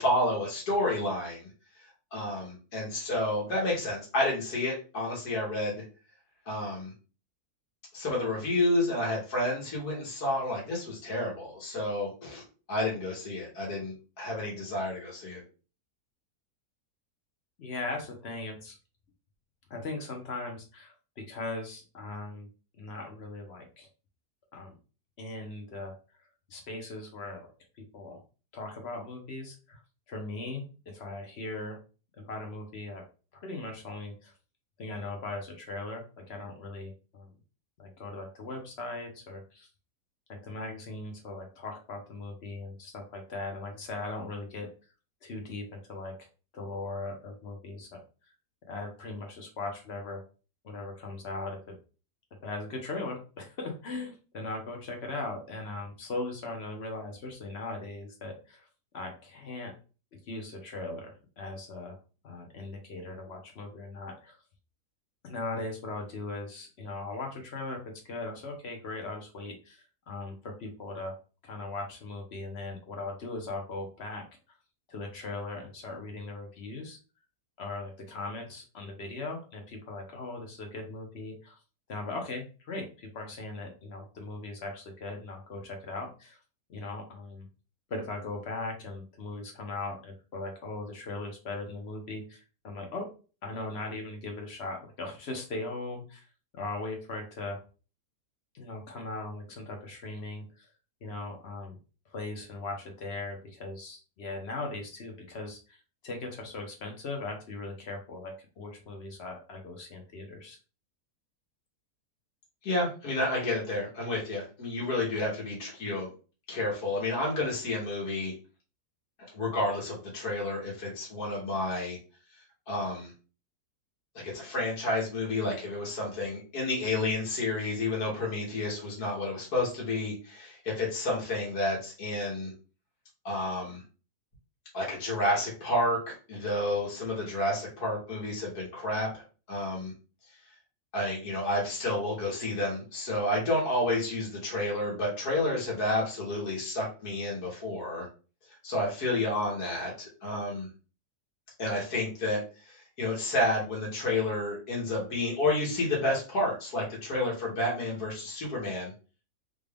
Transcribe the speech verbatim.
follow a storyline, um, and so that makes sense. I didn't see it. Honestly, I read, um, some of the reviews, and I had friends who went and saw it, and like, "This was terrible," so I didn't go see it. I didn't have any desire to go see it. Yeah, that's the thing. It's I think sometimes because I'm not really like um in the spaces where like people talk about movies, for me, if I hear about a movie, I pretty much only thing I know about is a trailer. Like I don't really um, like go to like the websites or like the magazines or like talk about the movie and stuff like that. And like I said, I don't really get too deep into like the lore of movies. So I pretty much just watch whatever whatever comes out. If it if it has a good trailer, then I'll go check it out. And I'm slowly starting to realize, especially nowadays, that I can't use the trailer as a uh, indicator to watch a movie or not. Nowadays, what I'll do is, you know, I'll watch a trailer. If it's good, I'll say, okay, great. I'll just wait um, for people to kind of watch the movie. And then what I'll do is I'll go back to the trailer and start reading the reviews or like the comments on the video. And if people are like, oh, this is a good movie, then I'm like, okay, great. People are saying that, you know, the movie is actually good and I'll go check it out, you know. Um, but if I go back and the movies come out and people are like, oh, the trailer is better than the movie, I'm like, oh, I know not even to give it a shot. Like I'll just stay home or I'll wait for it to, you know, come out on like some type of streaming, you know, um, place and watch it there because yeah, nowadays too, because tickets are so expensive, I have to be really careful like which movies I, I go see in theaters. Yeah, I mean, I, I get it there. I'm with you. I mean, you really do have to be, tr- you know, careful. I mean, I'm going to see a movie regardless of the trailer if it's one of my, um, like it's a franchise movie. Like if it was something in the Alien series, even though Prometheus was not what it was supposed to be. If it's something that's in, um, like a Jurassic Park, though some of the Jurassic Park movies have been crap. Um, I, you know, I've still will go see them. So I don't always use the trailer, but trailers have absolutely sucked me in before. So I feel you on that. Um, and I think that, you know, it's sad when the trailer ends up being, or you see the best parts, like the trailer for Batman versus Superman.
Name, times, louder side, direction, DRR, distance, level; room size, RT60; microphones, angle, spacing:
voice 1, 0.0-1.5 2.1-5.8 6.5-6.9 7.9-12.4 12.7-15.4 112.6-116.1 116.5-118.3 119.3-122.0 122.7-123.1 124.1-132.5 133.2-133.8 134.7-139.9 140.9-148.1 148.6-150.7 151.6-158.9, left 1 dB, 85° left, -3 dB, 1.7 m, -30 dB
voice 2, 17.6-18.8 19.7-22.5 22.8-23.9 24.5-24.7 25.2-25.9 26.5-27.5 27.8-28.2 28.5-29.8 30.1-31.8 32.2-33.0 33.3-34.3 34.8-37.3 37.8-39.7 40.3-44.7 45.2-46.1 46.5-48.0 48.7-50.2 50.6-51.8 52.4-58.7 58.9-59.7 60.3-62.0 62.2-64.4 65.2-71.2 71.4-74.2 74.9-77.0 77.6-81.6 81.9-86.4 86.7-87.5 87.9-93.1 93.4-96.2 96.5-97.6 98.5-100.7 101.0-101.8 102.1-110.6, left 2 dB, 50° left, 2 dB, 0.9 m, -39 dB
3.6 x 2.3 x 3.4 m, 0.35 s
omnidirectional pair, 1.6 m